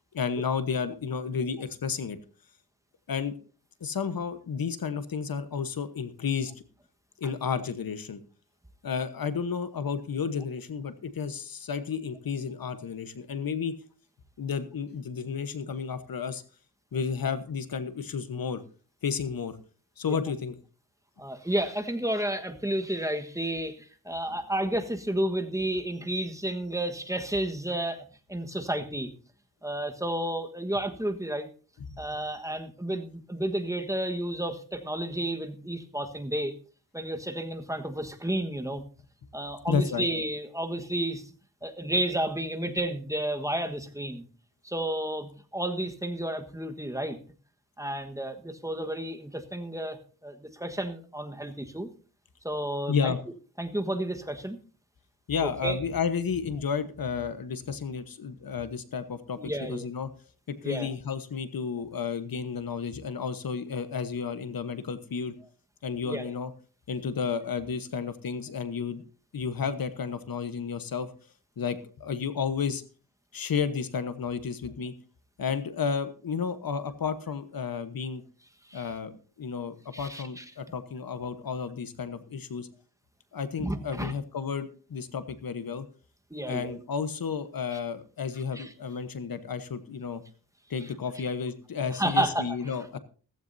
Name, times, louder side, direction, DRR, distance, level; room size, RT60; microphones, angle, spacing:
voice 1, 0.1-2.2 3.1-3.3 3.8-6.5 7.2-8.2 8.8-13.7 14.4-16.4 16.9-18.6 19.0-19.6 20.0-20.6 24.3-24.4 31.9-32.0 39.7-40.0 52.9-53.2 55.3-60.1 60.5-65.3 65.8-66.5 66.9-69.0 69.3-71.1 71.6-72.8 73.3-74.9 75.4-78.2 78.7-82.7 83.3-85.9 86.5-90.2 90.7-93.0, left 6 dB, 75° left, 12 dB, 1.2 m, -32 dB
voice 2, 21.2-29.1 29.6-31.5 32.0-36.5 36.9-38.8 39.3-41.3 41.6-44.3 44.6-47.2 47.8-51.9 52.4-53.1 53.6-54.6 55.4-55.8 59.4-59.9 60.6-60.9 66.0-66.3 78.7-78.9 79.9-80.4 83.6-84.1 86.3-86.8 87.7-87.8 88.5-88.7 91.9-92.5, right 1 dB, 10° right, 6 dB, 1.4 m, -31 dB
15.5 x 15.5 x 2.7 m, 0.38 s
wide cardioid pair, 115°, 35 cm